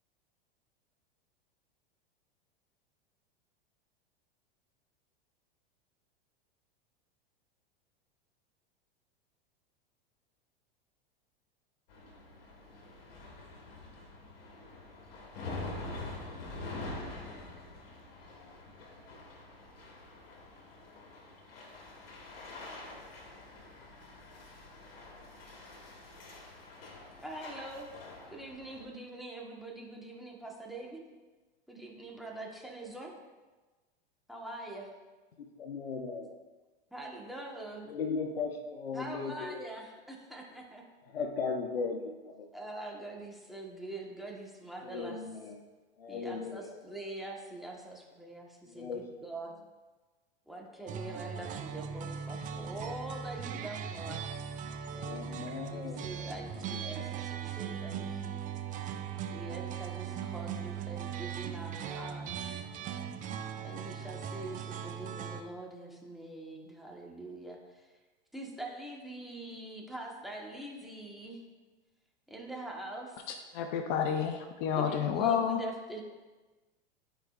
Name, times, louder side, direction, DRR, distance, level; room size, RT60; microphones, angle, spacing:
sound 1, 11.9-28.8, left 2 dB, 75° left, 1.6 m, -46 dB
voice 1, 27.2-27.9 28.3-31.0 31.7-33.1 34.3-34.9 36.9-37.9 38.9-40.8 42.5-45.2 46.1-49.5 50.5-54.2 55.7-58.4 59.3-62.7 63.6-67.6 68.3-71.4 72.3-73.2 74.7-76.0, right 2 dB, ahead, -1 dB, 1.2 m, -44 dB
voice 2, 35.4-36.4 37.8-39.6 41.0-42.5 44.8-45.7 46.0-46.8 48.6-49.6 54.9-57.2 57.8-59.6, left 4 dB, 90° left, 6 dB, 0.8 m, -39 dB
Guitar and bass, 50.9-65.4, right 8 dB, 25° right, 0.5 m, -39 dB
voice 3, 73.3-75.6, left 7 dB, 50° left, 6 dB, 0.7 m, -30 dB
12.5 x 4.9 x 2.4 m, 1.3 s
hypercardioid pair, 105°, 29 cm